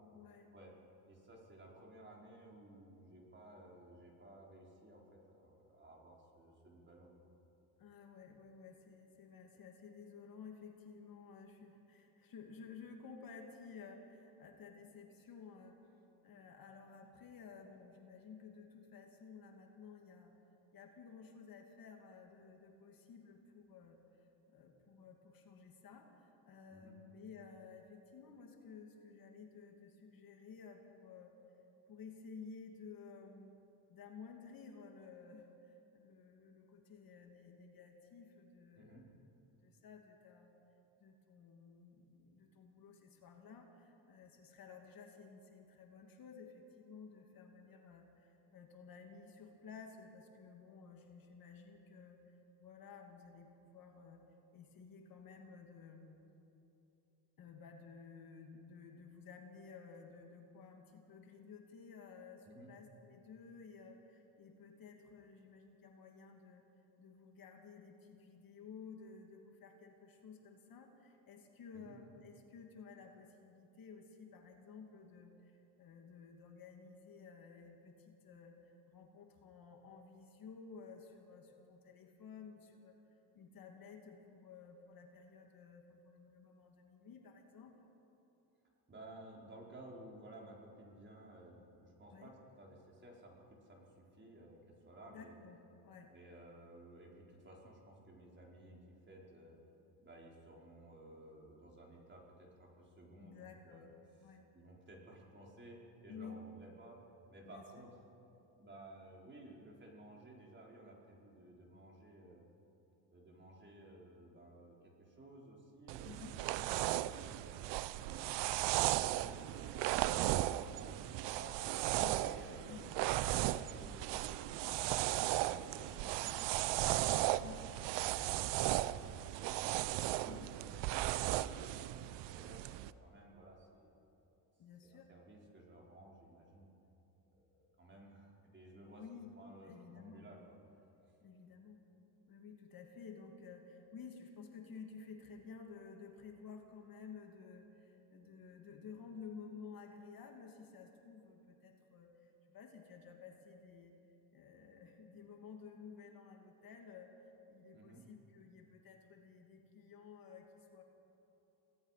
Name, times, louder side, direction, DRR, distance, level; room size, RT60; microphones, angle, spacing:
voice 1, 0.1-0.5 7.8-15.8 16.2-20.3 20.7-31.3 31.9-33.5 33.9-39.2 39.6-40.5 41.0-52.3 52.6-54.2 54.5-56.2 57.4-66.6 67.0-83.0 83.3-87.9 92.1-92.3 95.1-95.6 95.8-96.1 103.2-103.8 104.2-104.4 106.1-106.4 107.4-107.9 116.0-116.4 121.9-122.4 122.7-122.9 127.4-127.6 130.2-130.5 134.6-135.1 138.9-139.3 139.6-140.2 141.2-141.8 142.3-153.9 154.3-160.8, left 5 dB, 55° left, 2 dB, 2.6 m, -54 dB
voice 2, 1.1-7.1 26.7-27.0 38.8-39.1 62.5-62.7 71.7-72.0 88.9-95.4 96.1-99.6 100.0-103.9 104.5-107.0 107.3-107.9 108.5-112.5 113.1-116.2 116.6-121.6 122.3-123.0 123.5-127.5 127.9-129.7 130.2-132.6 133.0-133.9 134.8-136.7 137.3-139.0 139.4-140.4 157.7-158.0, right 1 dB, 25° right, -1 dB, 4.6 m, -56 dB
sound 1, 115.9-132.9, right 15 dB, 80° right, 0.7 m, -36 dB
26.5 x 18.0 x 5.9 m, 3.0 s
cardioid pair, 115°, 42 cm